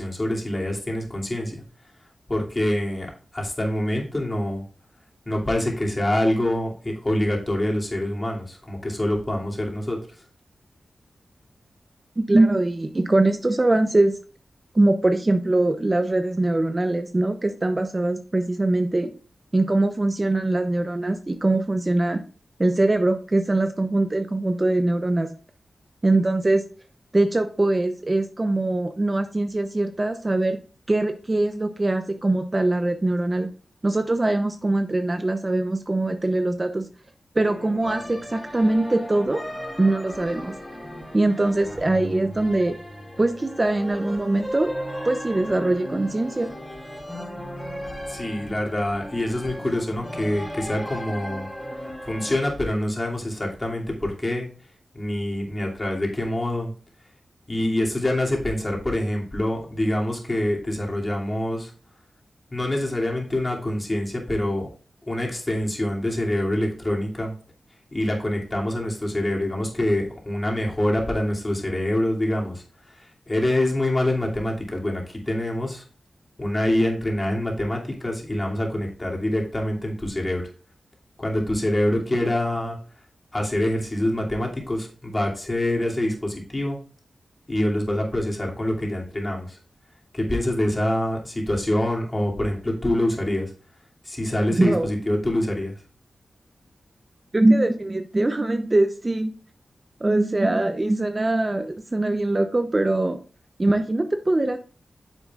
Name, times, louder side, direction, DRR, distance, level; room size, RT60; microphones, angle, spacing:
voice 1, 0.0-1.6 2.3-4.6 5.3-10.0 48.1-51.5 52.0-54.5 54.9-56.7 57.5-61.7 62.5-64.7 65.1-67.3 67.9-75.8 76.4-80.4 81.2-82.8 83.3-86.8 87.5-89.6 90.1-93.5 94.0-95.7, left 1 dB, 25° left, -1 dB, 2.6 m, -25 dB
voice 2, 12.2-14.2 14.7-19.1 19.5-22.2 22.6-25.3 26.0-26.6 27.1-30.6 30.9-33.5 33.8-36.9 37.3-39.4 39.8-40.5 41.1-42.8 43.2-44.7 45.0-46.5 94.5-94.9 97.3-99.3 100.0-103.2 103.6-104.6, right 2 dB, 30° right, 7 dB, 0.7 m, -22 dB
sound 1, 37.4-52.4, equal, 5° right, 2.9 m, -36 dB
9.2 x 7.1 x 2.4 m, 0.38 s
cardioid pair, 65°, 0 cm